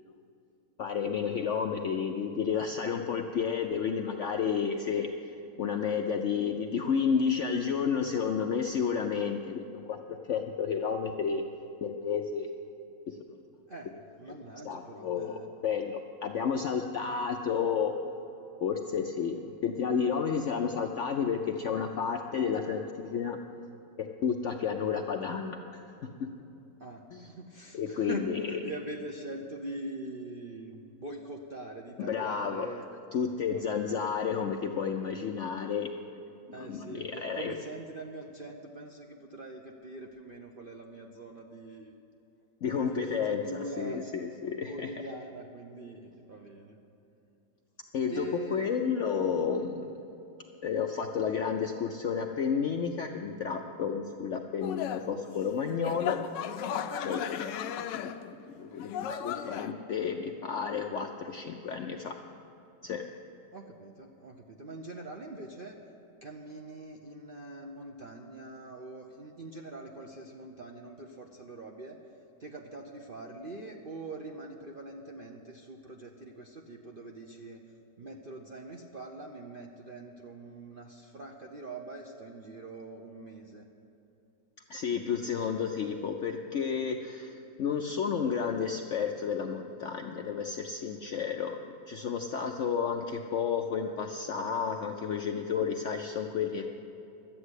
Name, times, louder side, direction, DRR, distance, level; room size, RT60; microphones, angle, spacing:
voice 1, 0.8-5.1 5.6-11.4 11.8-12.5 13.1-13.2 14.6-17.9 18.6-22.8 23.1-23.4 24.0-25.8 26.2-26.3 27.1-27.3 27.7-28.6 32.0-32.7 33.1-36.1 36.7-37.5 42.6-44.9 47.9-48.3 48.5-49.9 50.6-56.2 57.0-58.1 58.6-62.1 62.8-63.0 84.7-96.7, left 6 dB, 70° left, 4 dB, 0.7 m, -31 dB
voice 2, 13.7-15.5 26.8-33.0 33.5-34.0 36.5-41.9 42.7-44.0 44.7-46.8 48.1-48.8 63.5-65.8 66.2-72.0 72.4-77.6 78.0-83.7, right 2 dB, 50° right, 1 dB, 0.6 m, -43 dB
sound 1, 54.6-58.3 58.8-59.7, left 8 dB, 85° left, 1.3 m, -36 dB
12.5 x 8.6 x 8.1 m, 2.9 s
omnidirectional pair, 1.9 m